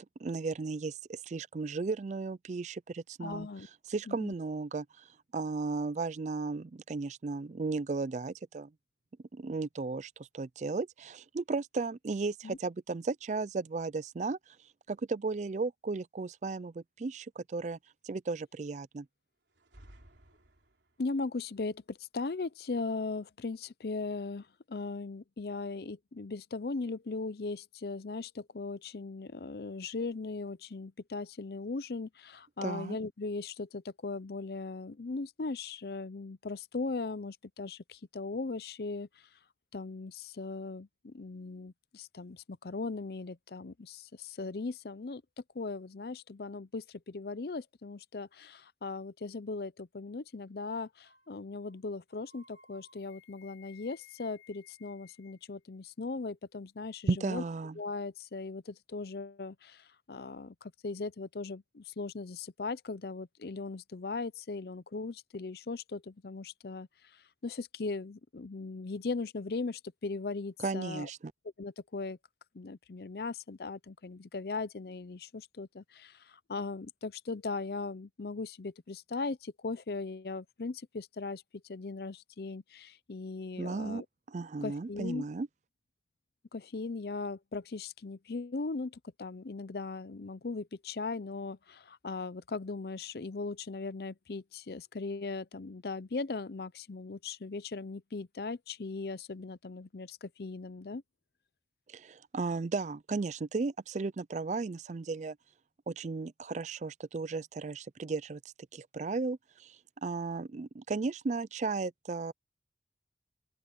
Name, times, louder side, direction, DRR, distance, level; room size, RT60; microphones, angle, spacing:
voice 1, 0.2-3.5 3.9-8.7 9.3-14.6 14.9-17.8 18.0-19.1 32.6-33.0 57.1-57.8 70.6-71.3 83.6-84.0 84.3-85.5 101.9-105.4 105.9-108.4 108.7-112.3, right 4 dB, 40° right, 0.4 m, -35 dB
voice 2, 3.2-3.7 4.1-4.3 12.4-12.6 21.0-39.1 39.7-45.2 45.5-57.4 57.8-66.9 67.4-71.1 71.6-72.2 72.5-81.4 81.7-84.1 84.6-85.2 86.5-101.0, left 3 dB, 60° left, 0.6 m, -38 dB
sound 1, 19.5-21.2, right 1 dB, 85° right, 3.3 m, -57 dB
sound 2, 51.0-51.3 51.6-51.8 52.1-55.5, left 7 dB, 80° left, 3.8 m, -60 dB
open air
head